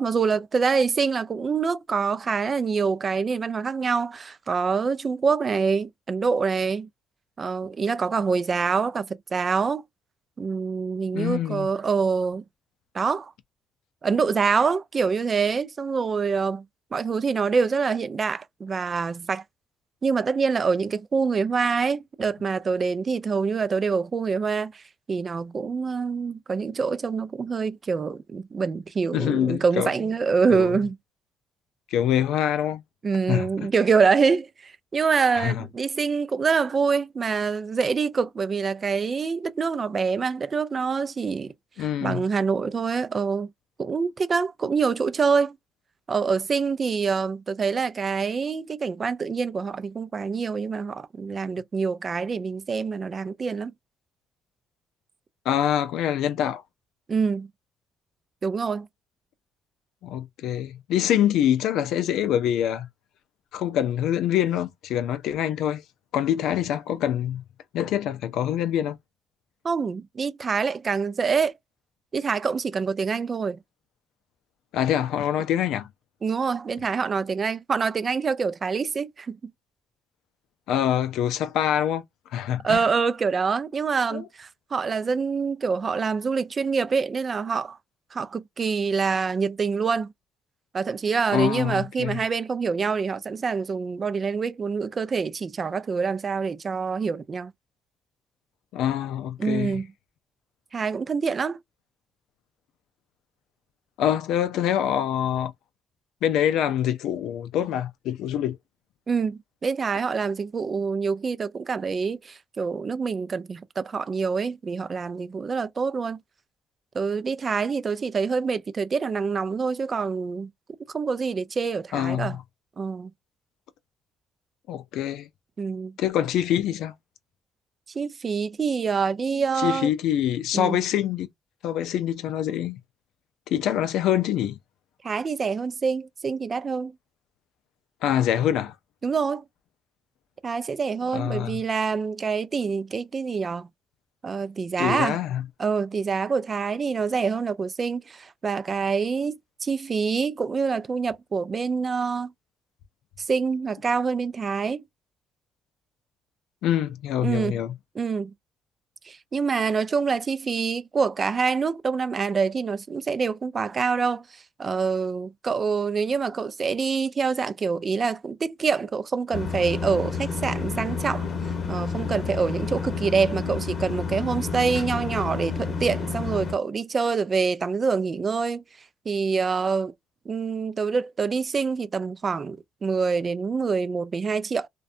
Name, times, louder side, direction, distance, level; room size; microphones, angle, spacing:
voice 1, 0.0-6.9 7.4-9.8 10.4-12.4 12.9-13.3 14.0-16.6 16.9-19.4 20.0-24.8 25.1-31.0 33.0-41.5 41.8-43.5 43.8-45.6 46.1-53.7 57.1-57.5 58.4-58.9 69.6-71.5 72.1-73.6 76.2-79.5 82.6-87.8 88.1-90.1 90.7-97.5 99.4-99.9 100.7-101.6 109.1-116.2 116.9-120.5 120.9-122.4 122.8-123.1 125.6-125.9 127.9-129.9 130.5-130.8 135.0-136.9 139.0-139.4 140.4-143.7 144.2-145.2 145.6-152.3 153.2-154.8 157.2-157.6 158.0-158.3 159.0-171.3 171.7-178.6 179.1-179.9 180.3-184.7, right 5 dB, 40° right, 0.3 m, -26 dB
voice 2, 11.1-11.7 29.1-29.9 30.5-30.8 31.9-32.8 33.3-33.5 35.4-35.7 41.8-42.2 55.5-56.6 60.0-62.9 63.5-65.8 66.1-67.4 67.7-69.0 74.7-75.9 80.7-82.0 82.3-82.8 84.1-84.3 91.3-92.2 98.7-99.8 104.0-105.5 106.2-108.6 121.9-122.4 124.7-125.3 126.0-126.9 129.6-131.3 131.6-132.8 133.5-134.6 138.0-138.7 141.1-141.6 144.8-145.4 156.6-157.7, left 10 dB, 85° left, 0.4 m, -25 dB
Porter Prop plane Int, 169.3-176.5, left 5 dB, 50° left, 0.8 m, -30 dB
2.6 x 2.2 x 2.3 m
cardioid pair, 90°, 0 cm